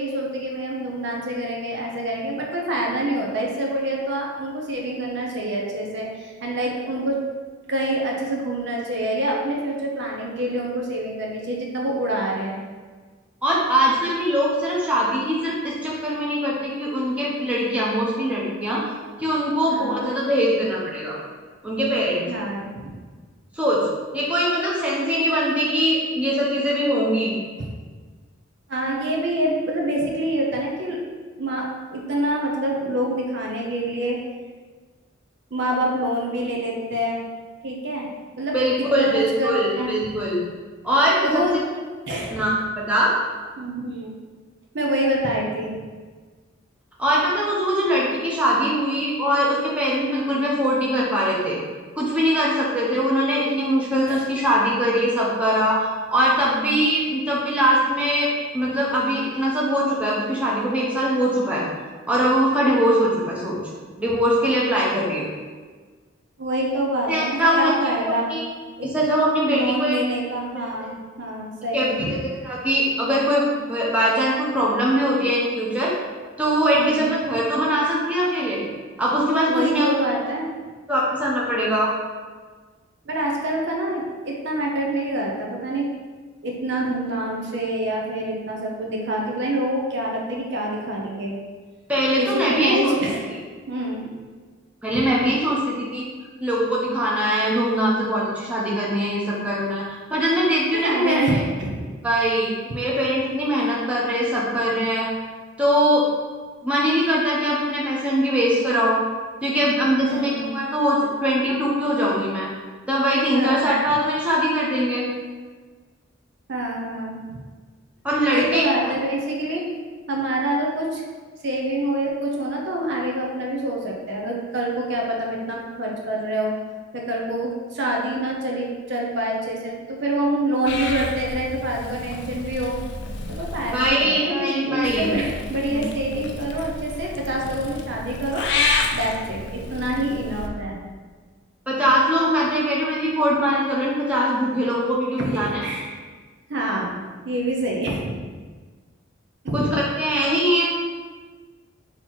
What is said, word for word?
सोचते कि भाई हम धूमधाम से करेंगे, ऐसे करेंगे, बट कोई फ़ायदा नहीं होता इससे। बोलिए तो उनको सेविंग करना चाहिए अच्छे से, एंड लाइक उनको कहीं अच्छे से घूमना चाहिए या अपने फ्यूचर प्लानिंग के लिए उनको सेविंग करनी चाहिए जितना वो उड़ा रहे हैं। और आजकल के लोग सिर्फ शादी ही सिर्फ इस चक्कर में नहीं करते कि उनके लड़कियां, मोस्टली लड़कियां, कि उनको बहुत हाँ ज्यादा दहेज देना पड़ेगा उनके पेरेंट्स। हाँ सोच, ये कोई मतलब सेंस ही नहीं बनती कि ये सब चीजें भी होंगी। हाँ ये भी है, मतलब बेसिकली ये होता है ना कि माँ इतना मतलब लोग दिखाने के लिए माँ बाप लोन भी ले लेते हैं, ठीक है, मतलब बिल्कुल इतना कुछ बिल्कुल करते हैं बिल्कुल। और तो सबसे ना बता। हम्म, मैं वही बता रही थी। और मतलब उस वो जो लड़की की शादी हुई और उसके पेरेंट्स बिल्कुल भी अफोर्ड नहीं कर पा रहे थे, कुछ भी नहीं कर सकते थे, उन्होंने इतनी मुश्किल से उसकी शादी करी, सब करा, और तब भी तब भी लास्ट में मतलब अभी इतना सब हो चुका है, उसकी शादी को भी एक साल हो चुका है और अब उसका डिवोर्स हो चुका है। सोच, डिवोर्स के लिए अप्लाई कर रही है। वही तो बात है, इससे अच्छा क्या होना चाहिए था फ़ायदा कि इससे अच्छा वो अपनी बेटी को लोन एक लेने का। हाँ हाँ सही एफ डी दे दे, ताकि अगर कोई बाय चांस कोई प्रॉब्लम भी होती है इन फ्यूचर, तो वो एटलीस्ट अपना घर तो बना सकती है अकेले। अब उसके पास कुछ वही नहीं तो होगा बात है। तो वापस आना पड़ेगा। बट आजकल का ना इतना मैटर नहीं करता, पता नहीं इतना धूमधाम से या फिर इतना सब कुछ दिखा के, पता नहीं लोगों को क्या लगता है कि क्या दिखाने के। पहले तो मैं भी यही बेसिकली सोचती थी, हम्म पहले मैं भी यही सोचती थी कि लोगों को दिखाना है, धूमधाम से बहुत अच्छी शादी करनी है, ये सब करना है, पर जब मैं देखती हूँ ना हाँ मेरे भाई मेरे पेरेंट्स इतनी मेहनत कर रहे हैं, सब कर रहे हैं, तो मन ही नहीं करता कि अपने पैसे उनकी वेस्ट कराओ। क्योंकि अब अब जैसे मैं एक बार तो ट्वेंटी टू की हो जाऊंगी मैं, तो भाई तीन चार साल हाँ बाद मेरी शादी कर देंगे। हाँ हाँ और वही तो लड़के बात है, बेसिकली हमारा अगर कुछ सेविंग हो या कुछ हो ना तो हम आगे का अपना भी सोच सकते हैं। अगर कल को क्या पता हम इतना खर्च कर रहे हो, फिर कल को शादी ना चली चल पाए अच्छे से, तो फिर वो हम लोन भी भरते रहे तो फालतू का टेंशन भी हो, तो कोई फायदा भाई नहीं है। बस नहीं इससे भाई बढ़िया सेविंग करो अच्छे से, पचास लोगों की शादी करो, दैट्स इट, इतना ही इनफ है। पचास लोग मैं तो कह रही हूँ मेरी कोर्ट मैरिज कर रहे हैं, पचास भूखे लोगों को भी क्यों खिलाना है। हाँ ये भी सही है। कुछ करते हैं नहीं है।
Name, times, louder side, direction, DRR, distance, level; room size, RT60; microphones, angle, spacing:
voice 1, 0.0-7.2 7.7-12.6 19.7-20.1 22.3-23.0 27.6-27.7 28.7-31.0 31.4-34.2 35.5-37.2 37.6-38.1 38.4-38.5 39.0-39.9 41.2-41.5 42.1-42.4 43.6-44.1 44.7-45.7 54.1-54.2 66.4-68.3 68.8-68.9 69.5-72.2 76.7-77.1 79.5-80.5 83.0-85.9 86.4-91.3 92.2-93.3 93.7-94.1 100.8-101.8 110.0-110.5 113.3-113.8 116.5-117.4 118.3-119.7 120.1-121.0 121.4-126.6 126.9-132.8 133.3-140.8 145.2-146.0 146.5-147.0 147.2-148.2 149.4-149.7, right 1 dB, 60° right, -1 dB, 0.6 m, -26 dB
voice 2, 13.4-18.8 19.2-21.2 21.6-22.2 23.5-23.8 24.1-27.3 38.5-40.4 40.8-41.4 42.3-43.1 47.0-51.6 52.0-58.3 58.5-61.6 62.1-63.6 64.0-65.3 67.1-67.7 68.0-68.4 68.9-70.0 71.7-72.2 72.4-75.9 76.4-78.6 79.0-80.1 80.9-81.9 91.9-92.9 94.8-96.0 96.4-101.4 102.0-105.1 105.6-106.0 106.6-109.0 109.4-112.5 112.9-115.1 118.0-118.7 133.7-135.1 141.7-145.7 149.5-150.7, equal, 5° right, -6 dB, 0.8 m, -22 dB
Purr / Meow, 130.7-133.9 134.8-140.5, left 3 dB, 60° left, 0.4 m, -29 dB
4.0 x 2.9 x 4.3 m, 1.4 s
head